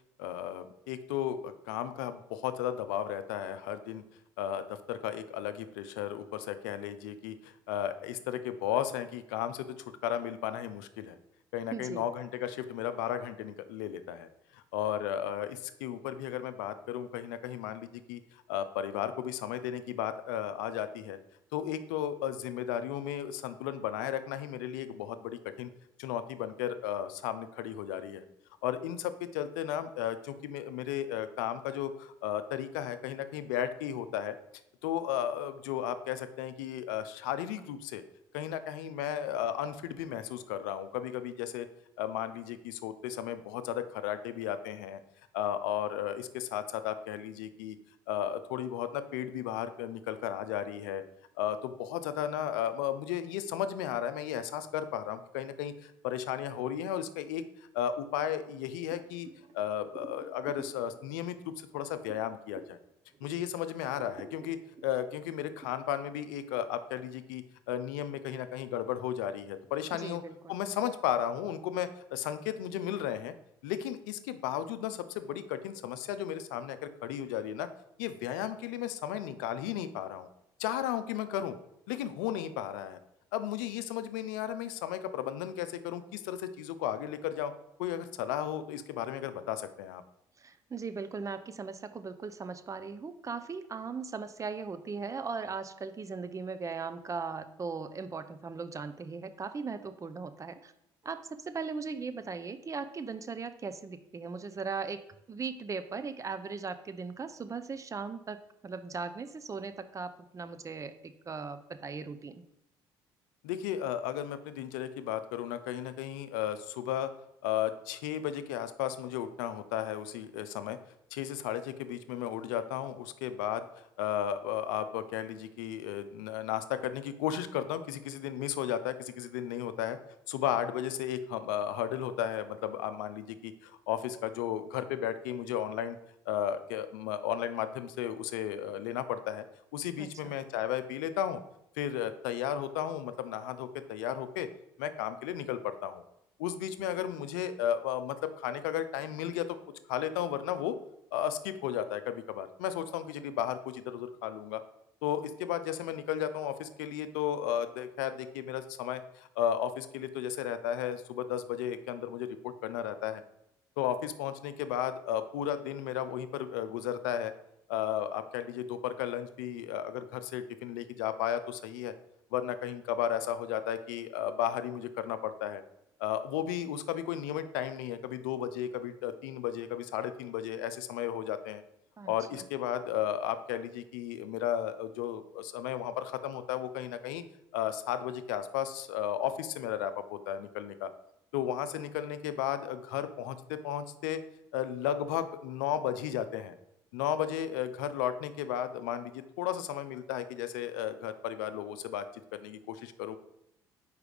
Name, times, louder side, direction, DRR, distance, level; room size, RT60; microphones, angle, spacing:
voice 1, 0.2-4.0 4.4-9.8 10.0-11.2 11.5-14.3 14.5-21.2 21.5-25.7 26.0-28.2 28.6-34.4 34.8-38.0 38.3-41.7 42.0-45.0 45.3-47.8 48.1-51.0 51.4-57.4 57.7-59.3 59.5-62.8 63.2-64.6 64.8-70.2 70.5-73.3 73.6-77.7 78.0-80.3 80.6-81.6 81.9-83.0 83.3-87.5 87.8-90.0 113.4-117.1 117.4-120.8 121.1-123.7 124.0-130.0 130.3-136.0 136.3-139.4 139.7-141.4 141.8-144.5 144.8-146.0 146.4-149.5 149.9-150.8 151.1-154.6 155.0-163.2 163.8-167.3 167.7-171.9 172.3-175.6 176.0-181.6 182.1-187.2 187.5-190.9 191.3-194.2 194.5-196.5 196.9-202.1 202.3-203.2, left 10 dB, 90° left, 11 dB, 0.4 m, -34 dB
voice 2, 11.7-12.1 69.9-70.6 90.4-100.7 101.0-105.0 105.3-112.4 140.0-140.3 182.0-182.1, right 5 dB, 30° right, 11 dB, 0.6 m, -38 dB
sound 1, 58.9-63.5 63.9-65.7, right 5 dB, 55° right, 0.9 m, -51 dB
4.8 x 4.8 x 5.0 m, 0.81 s
supercardioid pair, 65°, 10 cm